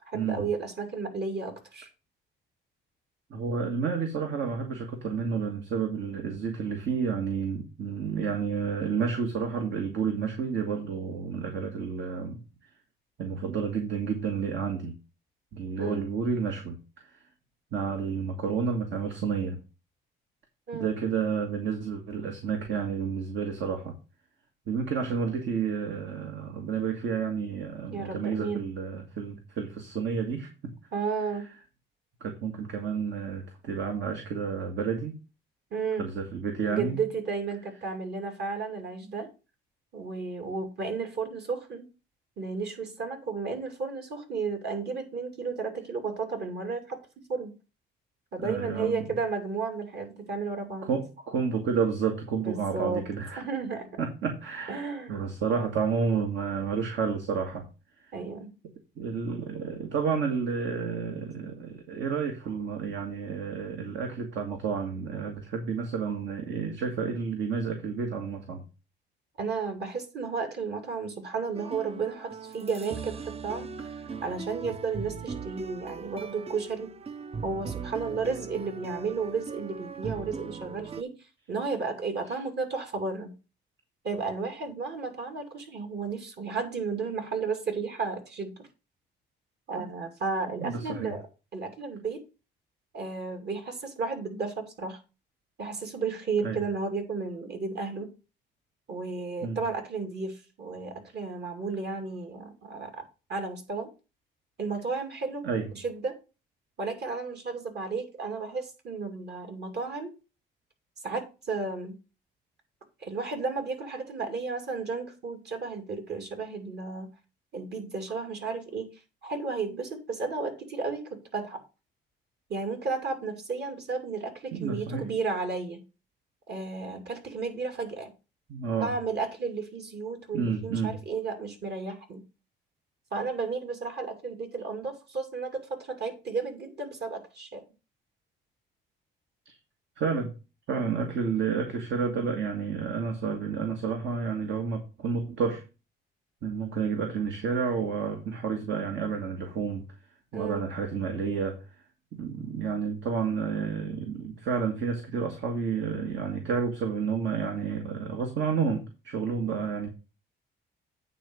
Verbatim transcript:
بحب امم. قوي الاسماك المقليه اكتر. هو المقلي صراحة أنا ما بحبش أكتر منه لأن بسبب ال- الزيت اللي فيه يعني. يعني المشوي صراحة البوري المشوي دي برضو من الأكلات ال- المفضلة جدا جدا اللي عندي، اللي هو امم. البوري المشوي مع المكرونة لما تعمل صينية. ده امم. كده بالنسبة للأسماك يعني بالنسبة لي صراحة. يمكن عشان والدتي آه، ربنا يبارك فيها يعني آه، يا رب متميزة في امين. ال- في ال- في ال- في الصينية دي. اه. كانت ممكن كمان آه، تبقى عاملة عيش كده بلدي امم. خبزة في البيت يعني. جدتي دايما كانت تعمل لنا فعلا العيش ده، و- وبما ان الفرن سخن ن- نشوي السمك، وبما ان الفرن سخن يبقى نجيب اتنين كيلو تلاتة كيلو بطاطا بالمرة يتحط في الفرن. فدايما هي آه، كده مجموعة من الحاجات بتتعمل ورا بعض. كو- كومبو كده بالظبط، كومبو مع بعض كده. بالظبط. الصراحة طعمه ما- ملوش حل الصراحة. ايوه. ال- طبعا ال- ايه رأيك في الم... يعني الأكل بتاع المطاعم؟ بتحبي مثلا إيه- شايفة ايه اللي بيميز أكل البيت عن المطعم؟ انا بحس ان هو اكل المطعم سبحان الله هو ربنا حاطط فيه جمال كده في الطعم علشان يفضل الناس تشتريه. يعني برضو الكشري هو سبحان الله رزق اللي بيعمله ورزق اللي بيبيعه ورزق اللي شغال فيه، ان هو يبقى يبقى طعمه كده تحفة بره. فيبقى الواحد مهما اتعمل كشري هو نفسه يعدي من قدام المحل بس الريحة تشده. آه ده فالأكل ال- صحيح. الأكل البيت آه بيحسس الواحد بالدفى بصراحة، بيحسسه بالخير كده أيوة. إن هو بياكل من إيدين أهله. مم. وطبعا أكل نضيف وأكل معمول يعني على على مستوى. المطاعم حلو أيوة. بشدة، ولكن أنا مش هكذب عليك، أنا بحس إن المطاعم ساعات آم، الواحد لما بياكل حاجات المقلية مثلا جانك فود شبه البرجر شبه ال- البيتزا شبه مش عارف ايه، حلو هيتبسط، بس أنا أوقات كتير قوي كنت بتعب. يعني ممكن أتعب نفسيا بسبب إن الأكل ده كميته صحيح. كبيرة عليا. آه، أكلت كمية كبيرة فجأة، اه. طعم الأكل اللي فيه زيوت واللي فيه مم. مش عارف مم. ايه لا مش مريحني. فانا بميل بصراحه لاكل البيت الانضف، خصوصا ان انا جت فتره تعبت جامد جدا بسبب اكل الشارع. فعلا. فعلا أكل ال- أكل الشارع ده لا يعني أنا ص- أنا صراحة يعني لو ما بكون مضطر ممكن أجيب أكل من الشارع وأكون حريص بقى يعني أبعد عن اللحوم وأبعد عن امم. الحاجات المقلية. يعني طبعا آه، فعلا في ناس كتير أصحابي آه، يعني تعبوا بسبب إن هم يعني آه، غصب عنهم شغلهم بقى يعني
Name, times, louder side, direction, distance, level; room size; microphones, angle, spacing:
voice 1, 0.1-1.9 15.8-16.1 20.7-20.9 27.9-28.6 30.9-31.5 35.7-36.1 36.7-39.3 39.9-41.9 42.4-47.0 47.3-47.5 48.3-50.9 52.4-53.0 53.4-54.0 54.7-55.1 58.1-58.5 69.4-73.9 74.2-77.0 77.4-81.1 81.5-83.3 84.0-88.7 89.7-91.2 91.5-92.2 92.9-95.0 95.6-98.1 98.9-103.0 103.3-103.9 104.6-105.5 105.7-106.2 106.8-110.2 111.0-111.9 113.0-117.1 117.5-118.9 119.2-121.6 122.5-125.8 126.5-128.1 128.8-132.2 133.1-137.6 150.3-150.7, right 4 dB, 55° right, 2.6 m, -33 dB
voice 2, 3.3-12.4 13.2-14.9 15.5-17.2 17.7-19.6 20.7-24.0 24.7-30.7 32.2-35.2 36.0-37.0 48.4-49.0 50.8-53.4 54.0-57.7 59.0-68.6 90.5-91.1 96.4-96.6 99.4-99.6 105.4-105.7 124.5-125.1 128.5-128.9 130.3-131.0 139.5-139.6 140.0-140.3 140.7-145.6 146.4-149.8 150.3-151.6 152.1-159.9, right 6 dB, 70° right, 1.7 m, -30 dB
sound 1, 71.5-81.0, right 5 dB, 30° right, 0.5 m, -39 dB
8.9 x 4.1 x 6.1 m
cardioid pair, 90°, 20 cm